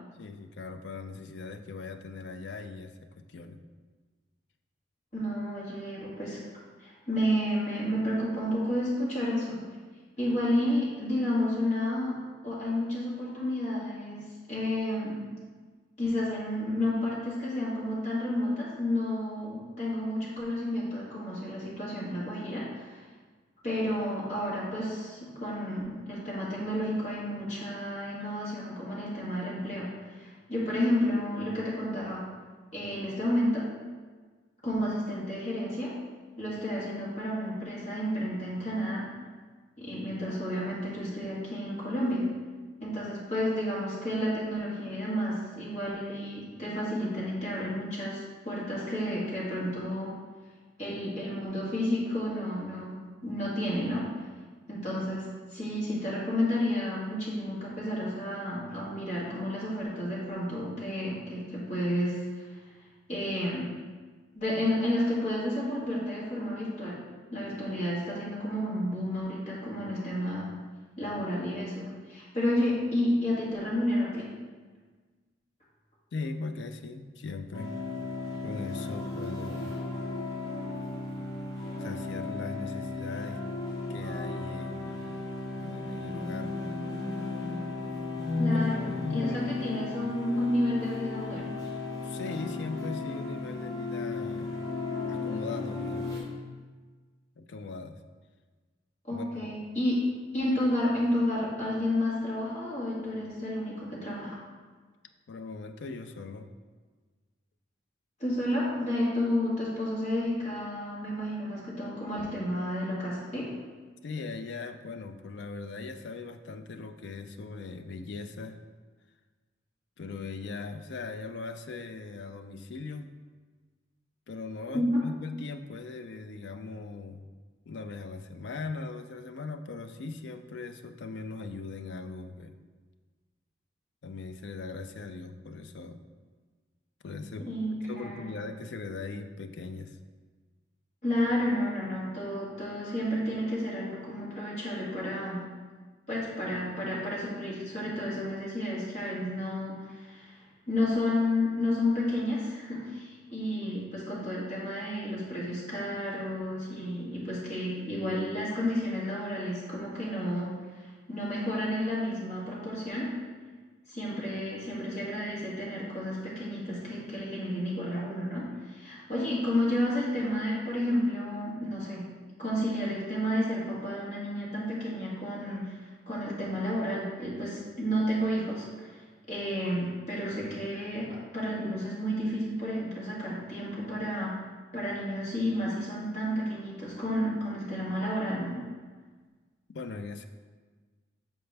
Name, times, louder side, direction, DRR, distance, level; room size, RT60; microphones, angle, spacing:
voice 1, 0.2-3.6 76.1-77.7 78.4-79.8 81.8-83.4 83.9-85.2 85.5-86.5 88.9-89.8 92.0-94.6 95.1-96.3 97.4-98.0 99.1-99.5 105.3-106.5 114.0-118.6 120.0-123.1 124.3-127.2 127.7-132.5 134.0-136.0 137.0-137.5 137.9-140.0 189.7-190.3, left 3 dB, 70° left, 8 dB, 0.4 m, -39 dB
voice 2, 5.1-6.4 6.8-9.6 10.2-15.2 16.0-23.0 23.6-29.9 30.2-32.2 32.7-33.7 34.6-35.9 36.4-39.1 39.8-42.2 42.8-50.1 50.8-54.1 54.7-62.4 63.1-63.7 64.3-67.0 67.3-70.5 71.0-74.3 88.4-91.5 99.0-100.1 100.3-104.4 108.2-113.5 124.7-125.0 137.4-138.4 141.0-145.4 146.1-160.5 161.1-163.1 163.9-172.0 172.4-175.8 176.1-179.0 179.3-184.3 184.7-188.6, left 1 dB, 35° left, -7 dB, 1.6 m, -31 dB
sound 1, 77.5-96.2, left 3 dB, 20° left, 1.0 m, -35 dB
6.8 x 4.3 x 3.3 m, 1.4 s
head